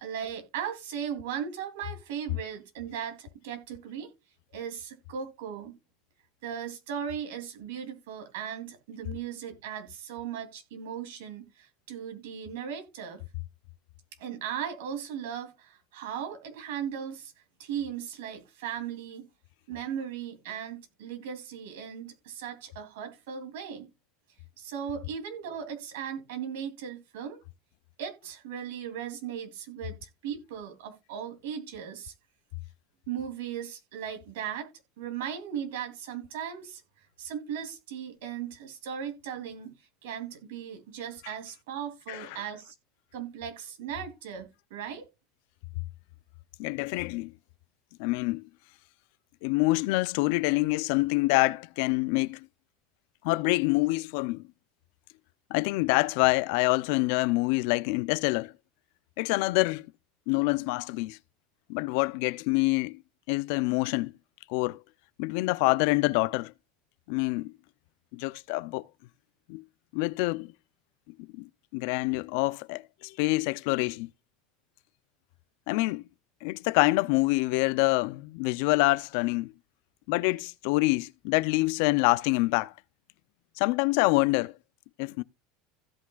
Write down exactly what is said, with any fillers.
Like I'll say one of my favorites in that category is Coco. The story is beautiful and the music adds so much emotion to the narrative. And I also love how it handles themes like family, memory, and legacy in such a heartfelt way. So even though it's an animated film, it really resonates with people of all ages. Movies like that remind me that sometimes simplicity in storytelling can be just as powerful as complex narrative, right? Yeah, definitely. I mean, emotional storytelling is something that can make or break movies for me. I think that's why I also enjoy movies like Interstellar. It's another Nolan's masterpiece. But what gets me is the emotion core between the father and the daughter. I mean, juxtap with the grandeur of eh, space exploration. I mean, it's the kind of movie where the visual are stunning, but it's stories that leaves a lasting impact. Sometimes I wonder if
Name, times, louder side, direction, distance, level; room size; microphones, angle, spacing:
voice 1, 0.0-4.1 4.5-5.8 6.4-13.2 14.2-17.3 17.6-19.3 19.7-23.9 24.6-27.4 28.0-32.1 33.1-34.7 35.0-36.8 37.2-39.7 40.0-42.7 43.1-45.1, right 8 dB, 80° right, 2.8 m, -37 dB
voice 2, 42.1-42.4 46.6-47.3 48.0-48.4 49.4-52.5 53.2-54.5 55.5-58.5 59.2-59.9 60.3-61.2 61.7-63.0 63.3-64.1 64.5-64.8 65.2-66.5 67.1-67.5 68.1-68.8 69.5-69.6 69.9-70.5 71.3-74.1 75.7-76.0 76.4-79.5 80.1-82.7 83.6-84.5 85.0-85.2, left 23 dB, 70° left, 0.4 m, -26 dB
16.0 x 5.9 x 2.3 m
supercardioid pair, 120°, 0 cm